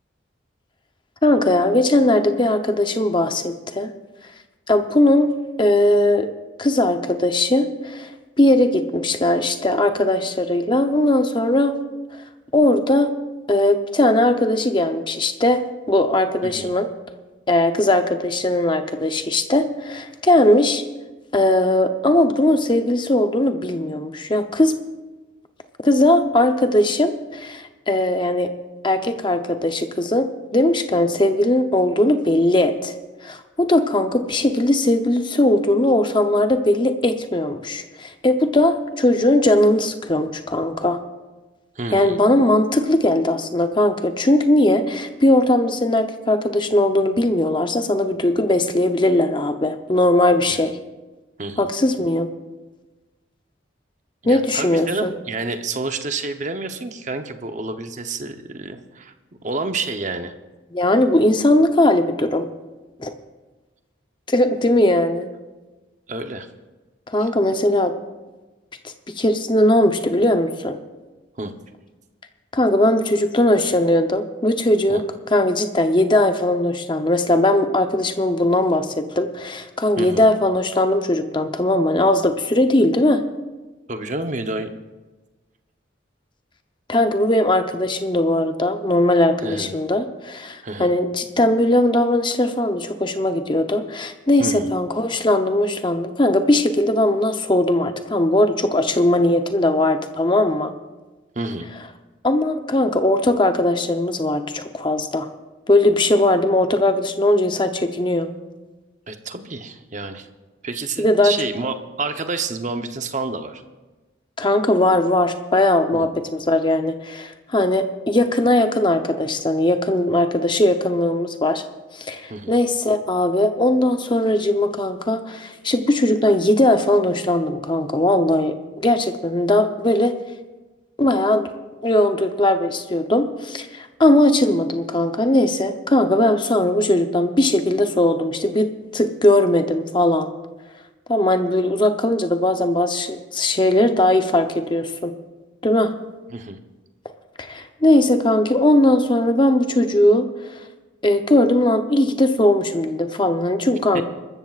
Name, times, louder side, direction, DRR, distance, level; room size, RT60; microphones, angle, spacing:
voice 1, 1.2-3.9 4.7-5.3 5.6-6.3 6.6-8.1 8.4-11.8 12.5-13.1 13.5-16.9 17.5-20.8 21.3-24.7 25.8-28.5 28.8-32.9 33.2-41.0 41.9-50.8 51.6-52.3 54.2-55.1 60.7-62.5 63.0-63.1 64.3-65.3 67.1-67.9 69.2-70.8 72.5-75.0 75.3-83.2 86.9-100.7 102.2-105.3 105.7-108.3 111.0-111.3 114.4-121.6 121.9-130.1 131.0-131.5 131.8-138.7 138.9-140.3 141.1-145.1 145.6-145.9 147.4-150.6 151.0-154.0, left 1 dB, 25° left, 7 dB, 0.8 m, -19 dB
voice 2, 16.4-16.7 41.8-42.2 50.5-50.6 51.4-51.7 54.2-59.1 59.4-60.3 66.1-66.5 67.2-67.3 71.4-71.5 74.9-75.0 80.0-80.3 83.9-84.7 89.4-89.7 90.6-90.9 94.4-94.7 101.3-101.7 109.1-110.3 110.6-113.6 115.9-116.2 122.3-122.5 146.3-146.6 153.9-154.0, right 3 dB, 40° right, 7 dB, 0.9 m, -29 dB
26.0 x 13.5 x 2.5 m, 1.2 s
head